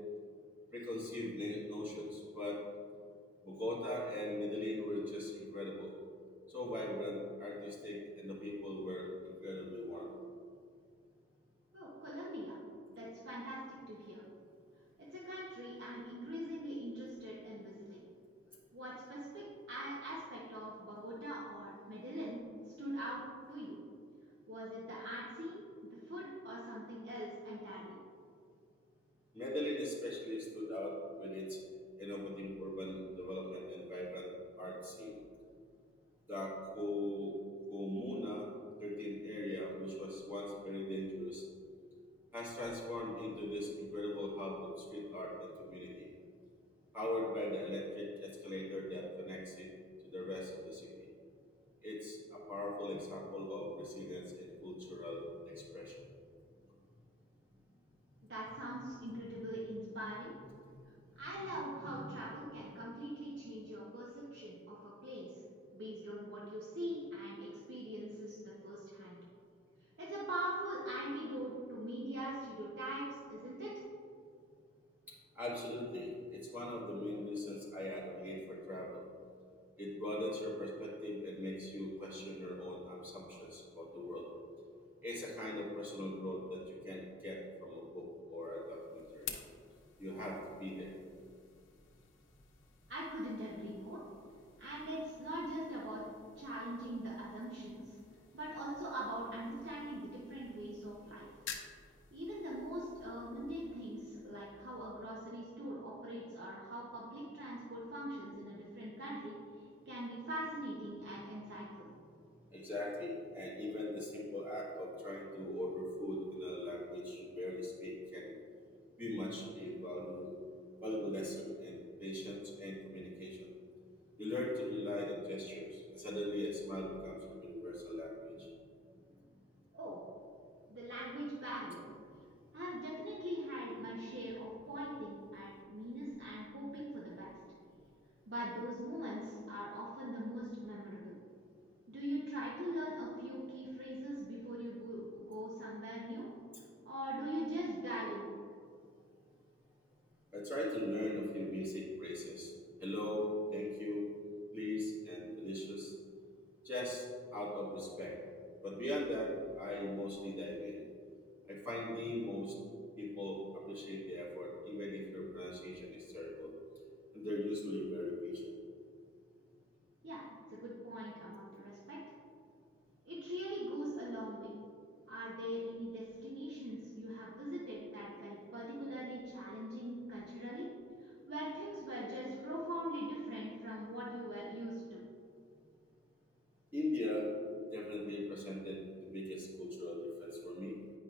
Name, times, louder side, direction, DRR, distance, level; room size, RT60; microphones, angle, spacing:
voice 1, 0.7-2.6 3.4-5.9 6.5-10.1 29.3-31.4 32.0-34.3 34.6-35.1 36.3-37.3 37.7-38.5 38.8-41.4 42.3-46.1 46.9-49.7 50.1-50.8 51.8-55.3 55.5-55.9 61.4-61.5 61.8-62.2 75.3-79.0 79.8-84.2 85.0-89.3 90.0-90.9 112.5-118.4 119.0-120.3 120.8-123.5 124.2-128.5 150.3-152.5 152.8-154.0 154.5-155.9 156.6-157.0 157.3-158.1 158.6-159.3 159.5-160.8 161.5-162.5 163.0-163.4 163.7-166.5 167.1-168.5 186.7-187.2 187.7-190.8, left 1 dB, 10° right, -8 dB, 1.3 m, -41 dB
voice 2, 11.7-12.6 12.9-14.2 15.0-18.0 18.7-22.4 22.8-23.2 23.5-23.8 24.5-25.6 26.0-28.0 58.3-60.3 61.2-65.3 65.7-69.2 70.0-73.9 92.9-94.0 94.6-96.0 96.4-97.9 98.3-101.3 102.1-111.9 129.7-130.0 130.7-131.8 132.5-137.3 138.3-141.1 141.9-146.3 146.8-148.3 153.2-153.3 159.2-159.3 170.0-172.1 173.0-174.5 175.1-180.7 181.0-185.0, equal, 65° right, -5 dB, 0.8 m, -43 dB
sound 1, 88.4-105.3, left 7 dB, 90° left, 0.7 m, -54 dB
9.4 x 5.3 x 2.4 m, 2.2 s
head